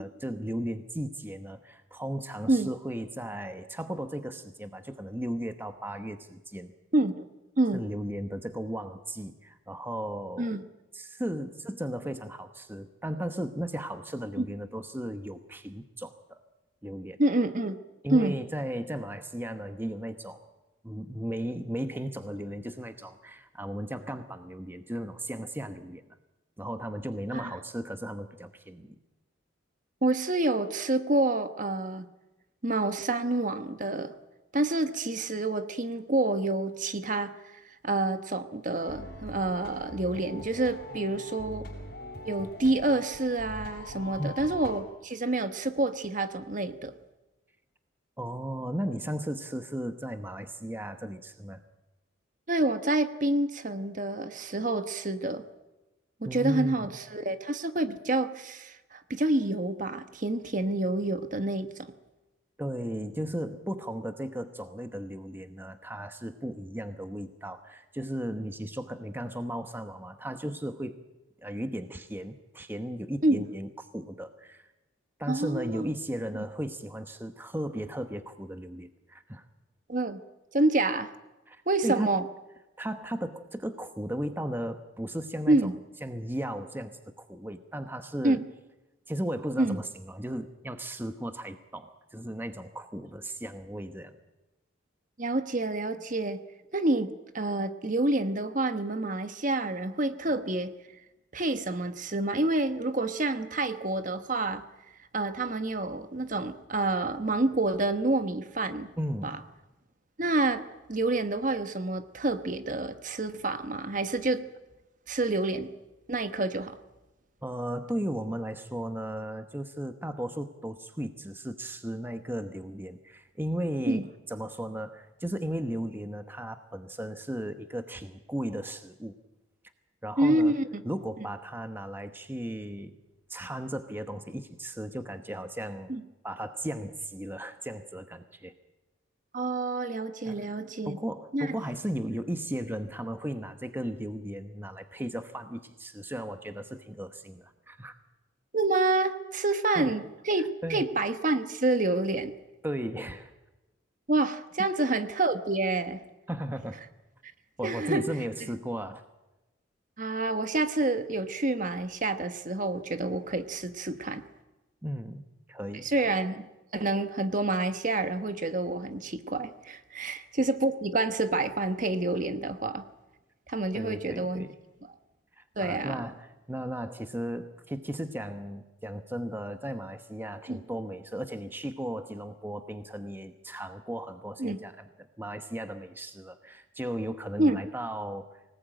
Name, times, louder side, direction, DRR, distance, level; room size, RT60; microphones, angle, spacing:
voice 1, 0.0-6.7 7.7-10.5 10.9-16.4 16.8-17.2 18.0-20.5 20.8-26.0 26.6-29.0 44.2-44.4 48.2-51.6 56.2-56.9 62.6-71.0 71.4-74.7 75.2-79.4 81.5-82.1 82.8-85.7 86.0-88.4 89.1-94.2 109.0-109.3 117.4-129.1 130.0-130.5 130.8-133.0 133.3-135.9 136.2-138.5 140.3-140.4 140.8-148.0 149.7-149.9 150.4-150.9 152.6-153.3 154.6-154.9 156.3-156.8 157.6-159.0 164.8-165.2 165.5-166.1 170.0-170.2 173.7-174.6 175.3-184.9 185.2-188.5, equal, 10° right, 8 dB, 1.0 m, -36 dB
voice 2, 6.9-7.3 7.6-7.8 10.4-10.6 14.4-14.5 17.2-17.8 18.1-18.3 27.3-27.5 30.0-32.1 32.6-34.1 34.5-37.5 37.8-41.7 42.2-46.9 52.5-55.4 56.2-61.9 73.2-73.4 75.3-75.9 79.9-80.2 80.5-81.1 81.7-82.2 85.5-85.7 88.2-88.4 89.6-89.8 95.2-96.4 96.7-100.8 101.3-104.6 105.1-108.9 109.2-109.4 110.2-110.6 110.9-114.5 115.1-115.7 116.1-116.8 123.9-124.0 130.2-130.8 135.9-136.0 139.3-141.0 141.3-141.5 148.5-152.3 154.1-156.0 157.6-158.0 160.0-164.2 165.8-166.4 166.7-172.8 173.5-174.4 175.6-176.1 180.5-180.6 184.4-184.6 187.4-187.6, right 2 dB, 40° right, 10 dB, 1.2 m, -28 dB
sound 1, 38.8-44.8, left 1 dB, 50° left, 6.0 m, -42 dB
25.0 x 18.5 x 9.0 m, 1.1 s
head